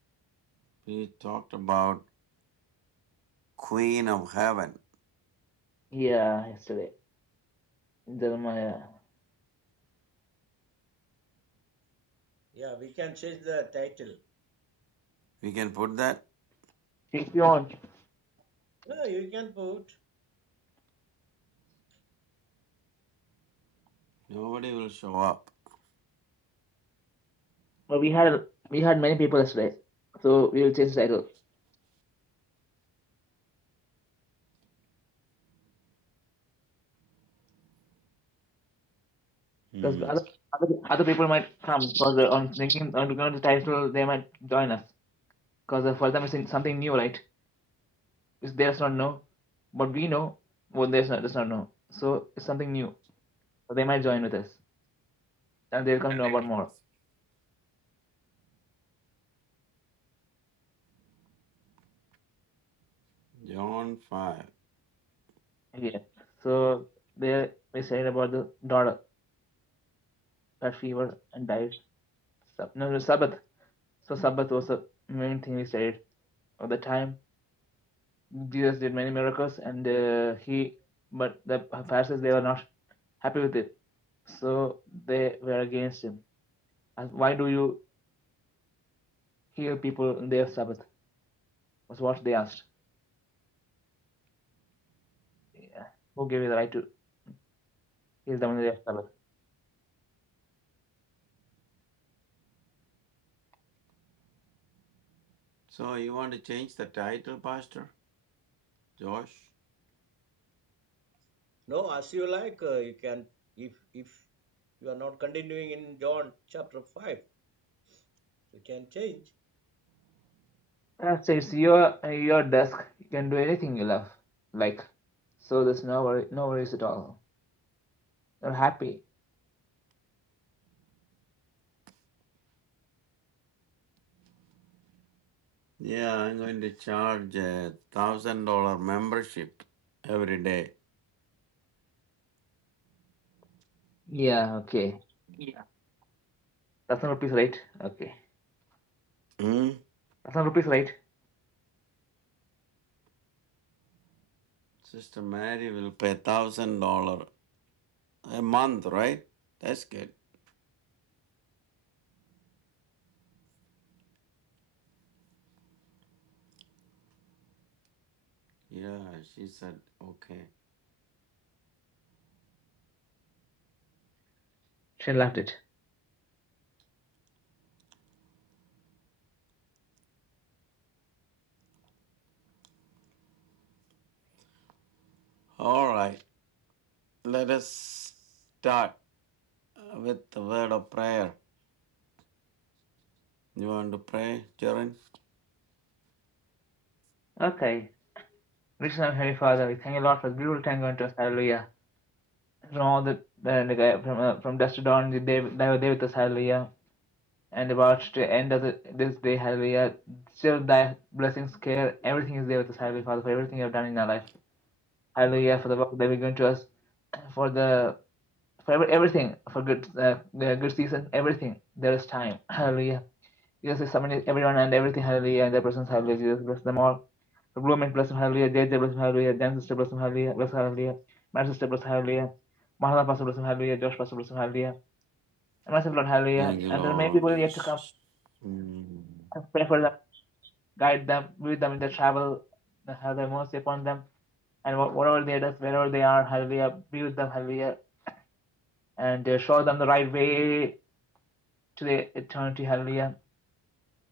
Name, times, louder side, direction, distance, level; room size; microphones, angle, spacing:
voice 1, 0.9-2.0 3.6-4.7 15.4-16.2 24.3-25.4 39.7-40.1 56.1-56.4 63.4-64.5 105.7-107.9 109.0-109.3 135.8-139.5 140.0-140.7 145.4-145.6 149.4-149.8 154.9-157.3 158.2-159.2 159.6-160.1 168.7-170.5 185.6-186.2 187.2-188.1 188.6-188.9 189.8-191.3 193.6-195.0 236.4-237.9 238.4-239.3, right 12 dB, 70° right, 0.6 m, -30 dB
voice 2, 5.9-6.9 8.1-8.9 17.1-17.8 27.9-28.4 28.7-29.8 30.2-31.2 39.8-40.2 40.6-44.8 45.7-47.2 48.4-49.2 49.7-50.3 50.7-51.7 51.9-52.9 53.7-54.5 55.7-56.7 65.7-66.0 66.4-66.8 67.2-69.0 70.6-71.8 72.6-73.4 74.1-74.8 75.1-76.0 76.6-77.1 78.3-80.7 81.1-82.6 83.2-83.7 84.3-86.2 87.0-87.8 89.6-90.8 91.9-92.6 95.7-95.9 96.2-96.9 98.3-99.0 121.0-124.1 124.5-124.9 125.4-127.1 128.4-129.0 144.1-145.0 146.9-148.1 150.2-151.0 175.0-175.6 197.4-197.9 198.8-201.7 202.6-206.7 207.5-214.2 215.1-216.6 217.1-217.9 218.7-223.0 223.6-227.0 227.6-230.9 231.3-232.3 232.8-234.7 235.7-237.8 239.3-239.9 240.8-242.4 242.9-244.0 244.6-247.8 249.0-250.7 251.8-253.1, equal, 5° left, 0.3 m, -26 dB
voice 3, 12.5-14.2 18.9-19.8 111.7-113.2 113.6-114.2 114.8-117.2 118.6-119.2, right 5 dB, 25° right, 0.7 m, -34 dB
8.9 x 5.4 x 3.5 m
wide cardioid pair, 160°, 45 cm